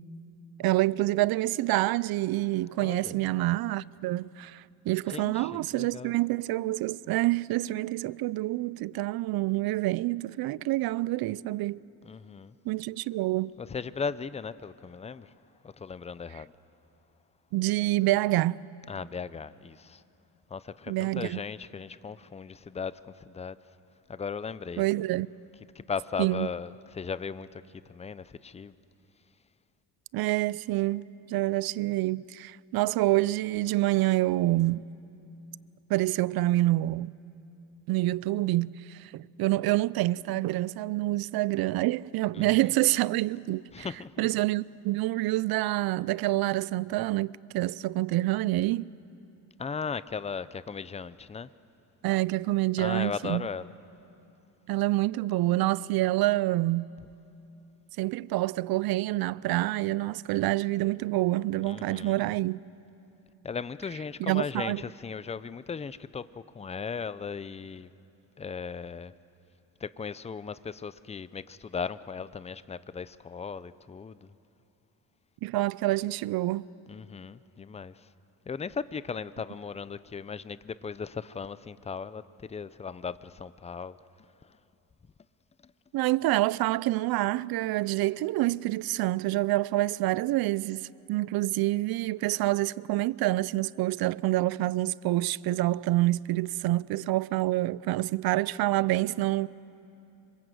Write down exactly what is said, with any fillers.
Ela inclusive é da minha cidade e conhece Olha, minha marca. E ficou falando, entendi, que nossa, já legal. experimentei seu, seus, é, já experimentei seu produto e tal, no evento. Eu falei, ai, que legal, adorei saber. Uhum. Muito gente boa. Você é de Brasília, né, pelo que eu me lembro? Ou tô lembrando errado? De B H. Ah, B H, isso. Nossa, é porque é tanta B H. gente que a gente confunde cidades com cidades. Agora eu lembrei Pois é. que, que Sim. passava. Você já veio muito aqui também, né? Setiba. É, sim, já, já tive aí. Nossa, hoje de manhã eu apareceu pra mim no, no YouTube. Eu não, eu não tenho Instagram, sabe? Não uso Instagram. Aí minha, minha rede Uhum. social é YouTube. Apareceu no YouTube um Reels da, daquela Lara Santana, que é sua conterrânea aí, Ah, aquela que é comediante, né? é, que é Ah, eu adoro comediante. ela. Ela é muito boa. Nossa, e ela sempre posta correndo na praia. Nossa, qualidade de vida muito boa. Dá vontade de Uhum. morar aí. Ela é muito gente E como ela a fala. gente, assim. Eu já ouvi muita gente que topou com ela e. É, eu conheço umas pessoas que meio que estudaram com ela também, acho que na época da escola e tudo. E falaram que ela é gente boa. Uhum, demais. Eu nem sabia que ela ainda estava morando aqui. Eu imaginei que depois dessa fama assim e tal, ela teria, sei lá, mudado para São Paulo. Não, então, ela fala que não larga de jeito nenhum o Espírito Santo. Eu já ouvi ela falar isso várias vezes. Inclusive, o pessoal às vezes fica comentando, assim, nos posts dela, quando ela faz uns posts tipo, exaltando o Espírito Santo, o pessoal fala com ela assim, para de falar bem, senão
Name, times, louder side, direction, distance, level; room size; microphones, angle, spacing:
voice 1, 0.6-11.8 12.7-13.5 17.5-18.6 20.9-21.4 24.8-25.3 26.2-26.5 30.1-34.9 35.9-37.1 37.9-43.9 44.2-48.9 52.0-53.5 54.7-56.9 58.0-62.6 64.2-64.8 75.4-76.7 85.9-99.5, right 17 dB, 75° right, 0.5 m, -27 dB
voice 2, 2.8-3.1 5.1-6.1 12.0-12.5 13.6-15.3 15.6-16.5 18.9-20.0 20.5-22.9 23.3-23.6 24.1-24.8 25.8-27.6 27.9-28.7 42.3-42.7 43.7-44.3 49.6-51.5 52.8-53.7 61.6-62.2 63.4-66.3 66.5-67.9 68.4-69.1 69.8-74.3 76.9-78.0 78.5-82.2 82.5-84.0, left 5 dB, 15° left, 0.5 m, -37 dB
27.0 x 25.0 x 7.8 m
cardioid pair, 130°, 37 cm